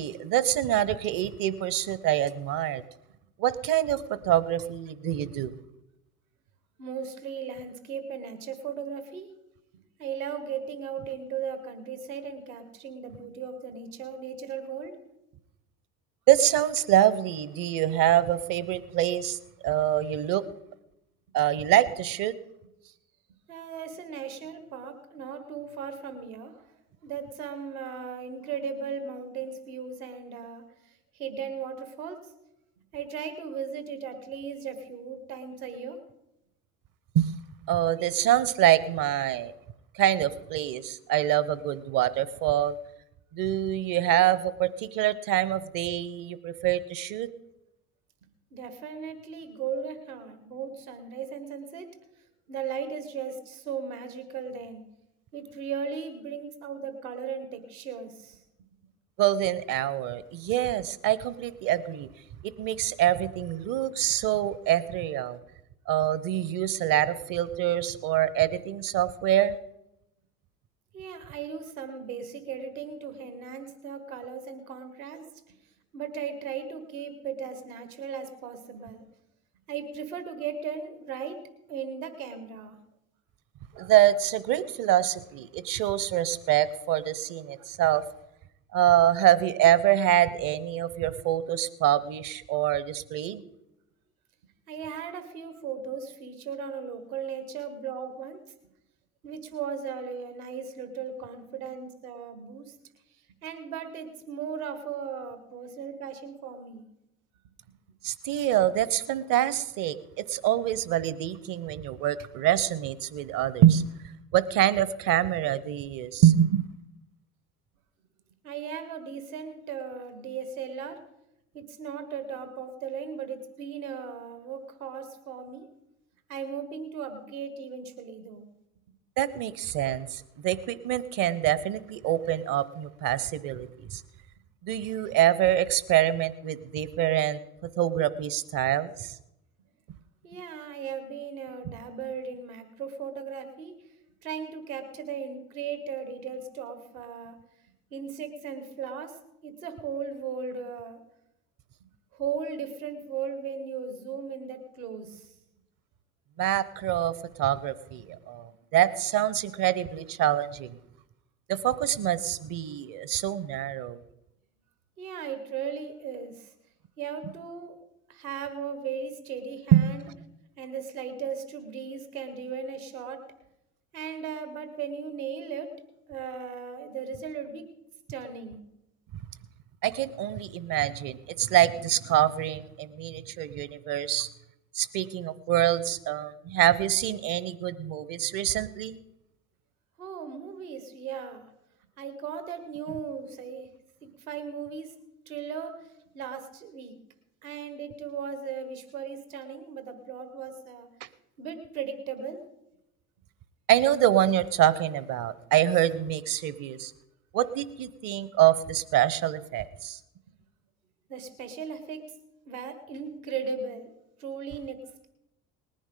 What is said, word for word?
That's another creative pursuit I admire. What kind of photography do you do? Mostly landscape and nature photography. I love getting out into the countryside and capturing the beauty of the nature, natural world. That sounds lovely. Do you have a favorite place uh, you look uh, you like to shoot? Uh, there's a national park not too far from here. That's some uh, incredible mountains views and uh, hidden waterfalls. I try to visit it at least a few times a year. Oh, that sounds like my kind of place. I love a good waterfall. Do you have a particular time of day you prefer to shoot? Definitely golden hour, both sunrise and sunset. The light is just so magical then. It really brings out the color and textures. Golden hour. Yes, I completely agree. It makes everything look so ethereal. Uh, do you use a lot of filters or editing software? Yeah, I do some basic editing to enhance the colors and contrast, but I try to keep it as natural as possible. I prefer to get it right in the camera. That's a great philosophy. It shows respect for the scene itself. Uh, have you ever had any of your photos published or displayed? I had a few photos featured on a local nature blog once, which was a, a nice little confidence uh, boost. And but it's more of a personal passion for me. Still, that's fantastic. It's always validating when your work resonates with others. What kind of camera do you use? I have a decent uh, D S L R. It's not a top of the line, but it's been a workhorse for me. I'm hoping to upgrade eventually, though. That makes sense. The equipment can definitely open up new possibilities. Do you ever experiment with different photography styles? Yeah, I have been uh, dabbled in macro photography, trying to capture the in- great uh, details of uh, insects and flowers. It's a whole world, uh, whole different world when you zoom in that close. Macro photography. Oh, that sounds incredibly challenging. The focus must be so narrow. Yeah, it really is. You have to have a very steady hand, and the slightest breeze can ruin a shot. And uh, but when you nail it, uh, the result will be stunning. I can only imagine. It's like discovering a miniature universe. Speaking of worlds, um, have you seen any good movies recently? Oh, movies, yeah. I got that new say sci-fi movies thriller last week, and it was uh, visually stunning, but the plot was a bit predictable. I know the one you're talking about. I heard mixed reviews. What did you think of the special effects? The special effects were incredible, truly next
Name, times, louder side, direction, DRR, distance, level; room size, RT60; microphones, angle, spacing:
voice 1, 0.0-2.8 3.4-5.5 16.3-19.4 19.6-20.4 21.3-22.3 37.1-37.3 37.7-39.5 39.9-42.8 43.3-47.3 59.2-62.1 62.6-65.4 65.9-69.6 83.7-88.0 88.7-93.4 108.0-109.9 110.3-113.8 114.3-116.6 129.2-134.0 134.6-137.4 137.8-139.1 156.4-157.1 157.4-160.8 161.5-164.0 169.7-169.9 179.8-184.3 184.7-189.0 203.7-206.9 207.3-210.0, right 12 dB, 50° right, 16 dB, 1.0 m, -25 dB
voice 2, 6.8-9.3 10.0-15.0 23.5-26.6 27.0-30.6 31.1-32.2 32.9-36.0 48.5-51.9 52.5-54.8 55.3-58.4 70.9-75.6 75.9-79.0 79.7-81.4 81.7-82.8 94.7-98.4 99.2-102.7 103.3-106.8 118.4-121.0 121.5-125.7 126.3-128.5 140.2-143.7 144.2-147.4 147.9-149.1 149.4-151.0 151.8-155.3 165.0-166.5 167.0-167.8 168.1-170.0 170.6-173.2 173.9-175.7 176.1-177.6 178.1-178.6 190.0-191.5 192.0-193.7 194.0-194.9 195.3-195.9 196.1-197.0 197.4-200.9 201.4-202.4 211.1-212.0 212.5-213.9 214.2-214.8, right 7 dB, 75° right, 9 dB, 1.7 m, -37 dB
19.5 x 10.5 x 3.9 m, 0.85 s
figure-of-eight pair, 60°, 44 cm